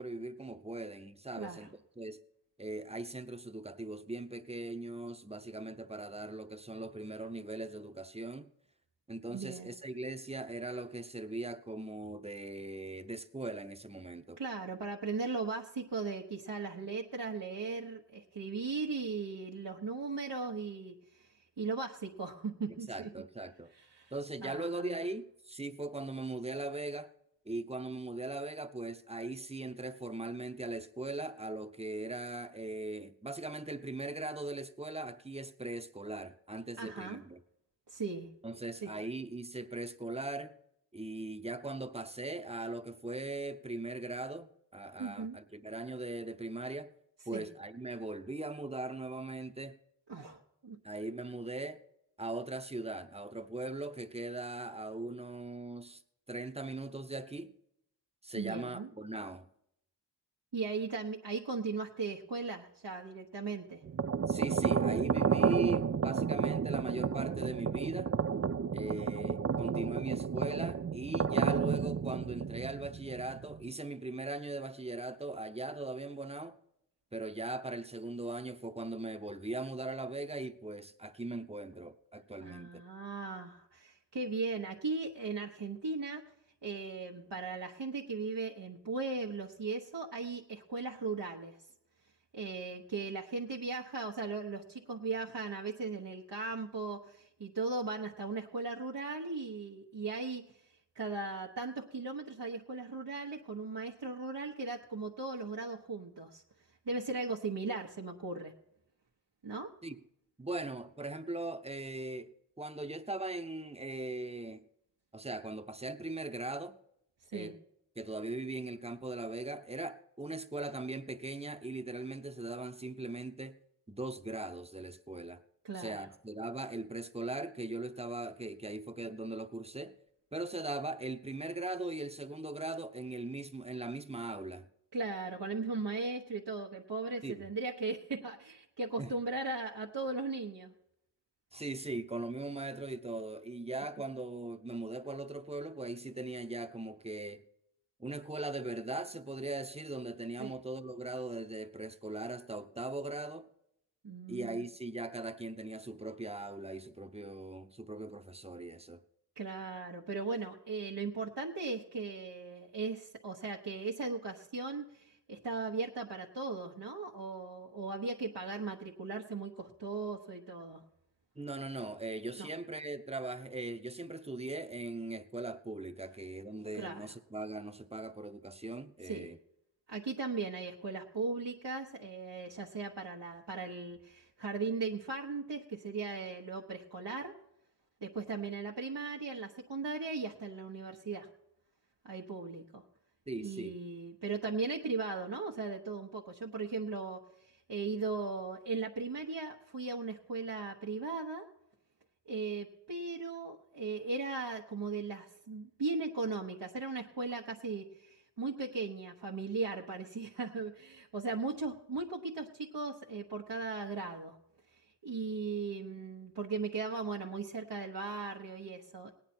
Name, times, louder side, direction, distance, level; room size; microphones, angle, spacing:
voice 1, 0.0-2.2 2.6-8.5 9.1-14.4 22.9-23.7 24.1-27.1 27.5-37.4 38.4-40.5 40.9-46.9 47.3-49.7 50.8-51.8 52.2-56.0 56.3-57.5 58.2-59.5 64.3-68.1 68.7-76.6 77.1-82.7 109.8-110.0 110.4-112.3 112.6-114.6 115.1-116.8 117.3-117.6 118.0-123.6 123.9-125.4 125.7-129.9 130.3-134.7 137.2-137.4 139.0-139.1 141.5-147.4 148.0-153.5 154.3-159.0 171.4-179.4 193.3-193.8, right 2 dB, 15° right, 0.8 m, -40 dB
voice 2, 9.3-9.7 14.4-23.1 23.8-24.1 24.4-25.0 36.8-37.2 37.9-38.3 38.8-38.9 45.0-45.4 47.3-47.4 50.1-50.8 58.3-58.9 60.5-63.8 82.4-86.2 86.6-91.6 92.3-100.4 100.9-106.4 106.9-108.5 109.4-109.7 117.3-117.5 125.6-126.0 134.9-140.7 150.4-150.5 154.0-154.6 159.4-170.8 172.4-172.5 176.7-177.1 179.0-179.3 179.9-187.3 188.0-191.3 192.0-192.8 193.4-201.4 202.3-214.4 215.0-219.2, right 4 dB, 75° right, 1.2 m, -38 dB
sound 1, 63.8-73.6, right 6 dB, 35° right, 0.4 m, -31 dB
18.0 x 9.9 x 4.4 m
wide cardioid pair, 45°, 41 cm